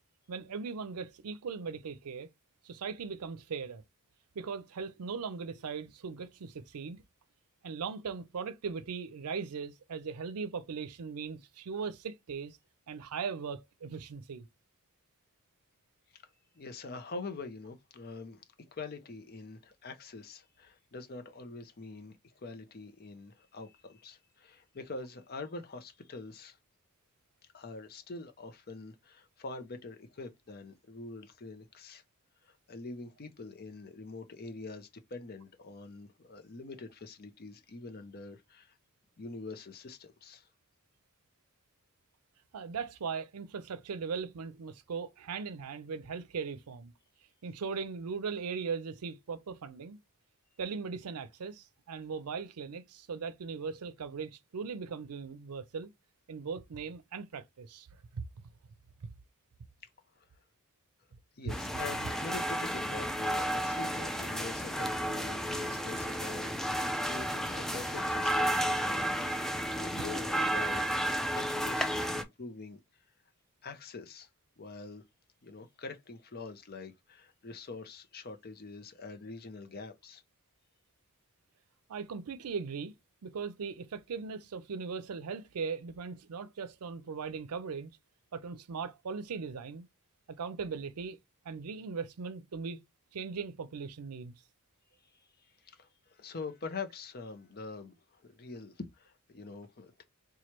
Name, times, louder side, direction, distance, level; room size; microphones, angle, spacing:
voice 1, 0.3-2.3 2.6-3.8 4.4-7.0 7.6-12.6 12.9-14.5 42.5-46.9 47.4-50.0 50.6-55.9 56.3-57.9 58.1-58.2 59.0-59.1 61.5-61.6 69.9-70.0 81.9-82.9 83.2-87.9 88.3-89.9 90.4-91.2 91.4-92.8 93.1-94.3, right 5 dB, 85° right, 0.5 m, -39 dB
voice 2, 16.5-18.4 18.7-26.6 27.5-32.0 32.4-38.7 39.2-40.5 61.4-72.8 73.6-74.3 74.6-75.0 75.4-80.2 95.6-100.0, left 3 dB, 45° left, 0.7 m, -45 dB
sound 1, 61.5-72.2, equal, ahead, 0.3 m, -32 dB
3.1 x 2.3 x 4.3 m
head